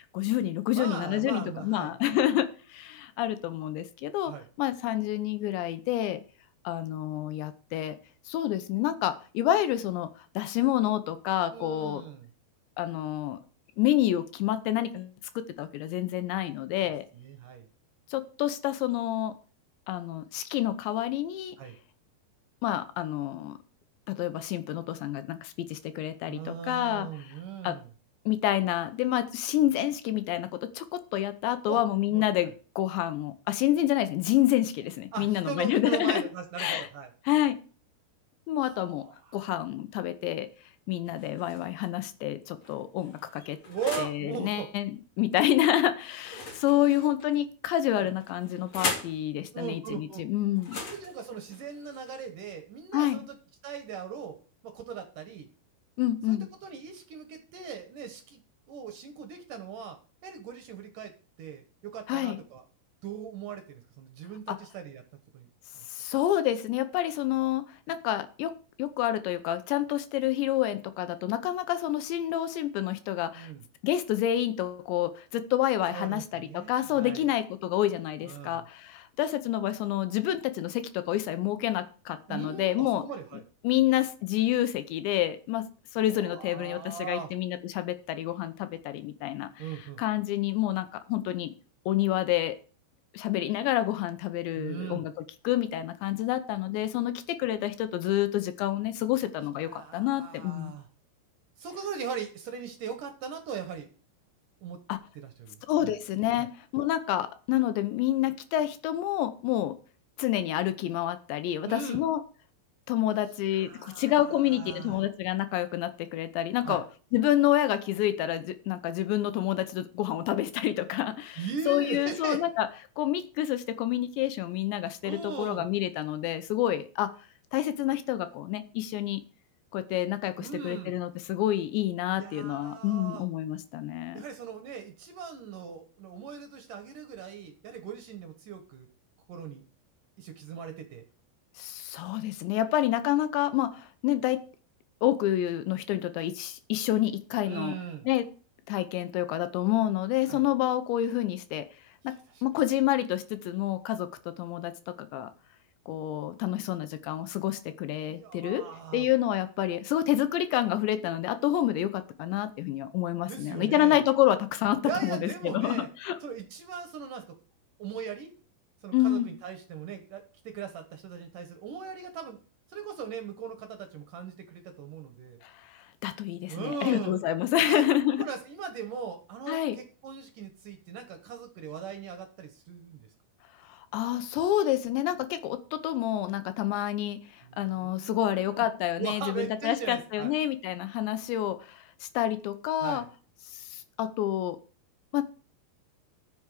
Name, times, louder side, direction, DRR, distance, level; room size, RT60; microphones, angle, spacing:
voice 1, 0.0-4.3 4.6-6.2 6.6-8.0 8.3-10.1 10.4-12.0 12.8-13.4 13.8-17.1 18.1-19.3 19.9-21.6 22.6-23.6 24.1-27.1 27.6-27.8 28.3-36.2 36.6-36.9 37.3-37.6 38.5-39.0 39.3-40.5 40.9-43.6 44.0-50.8 52.9-53.3 56.0-56.5 62.1-62.4 64.5-64.6 65.9-68.5 68.8-73.5 73.8-83.0 83.6-85.7 85.9-91.5 91.9-92.6 93.1-95.1 95.4-100.7 104.9-105.0 105.7-106.5 106.7-109.8 110.2-112.2 112.9-116.8 117.1-122.7 123.0-127.1 127.5-129.2 129.7-134.2 141.6-144.4 145.0-147.7 148.1-148.3 148.7-151.7 152.0-152.1 152.4-155.3 155.9-158.7 158.9-166.2 168.9-169.3 175.4-178.2 179.5-179.8 183.7-187.2 187.6-193.0 193.5-194.6 195.1-195.2, left 13 dB, 90° left, 11 dB, 3.3 m, -28 dB
voice 2, 0.8-2.2 4.2-4.4 11.5-12.3 16.8-17.7 21.6-21.7 26.3-27.9 31.7-31.8 32.1-32.5 35.1-37.1 38.6-39.5 43.7-44.7 46.7-47.1 48.0-48.1 49.5-50.3 50.8-53.4 53.6-54.4 54.6-55.5 56.3-56.4 56.6-58.4 58.7-61.1 61.4-62.6 63.0-65.0 65.3-65.5 65.7-65.8 73.3-73.6 75.9-77.3 78.2-78.6 82.3-83.4 86.1-87.3 89.6-90.0 94.6-95.1 99.6-100.9 101.6-103.9 104.6-104.8 105.2-105.9 106.4-106.5 111.6-112.0 113.5-115.0 116.6-116.8 121.4-122.4 125.0-125.7 130.4-131.0 132.1-133.2 134.1-138.9 139.3-139.6 140.2-141.0 147.5-148.1 150.3-150.4 152.3-152.4 158.1-159.1 163.3-164.0 164.8-165.9 166.2-167.2 167.8-168.3 168.8-172.4 172.7-175.4 176.5-177.2 177.7-177.8 178.2-183.1 187.4-188.7 189.0-190.3 192.8-193.1, right 7 dB, 65° right, 6 dB, 2.3 m, -39 dB
sound 1, 41.1-41.9 42.6-44.2 46.2-47.4 48.2-49.2 50.6-52.5, left 3 dB, 45° left, 3.2 m, -38 dB
14.0 x 7.1 x 4.9 m, 0.38 s
omnidirectional pair, 5.0 m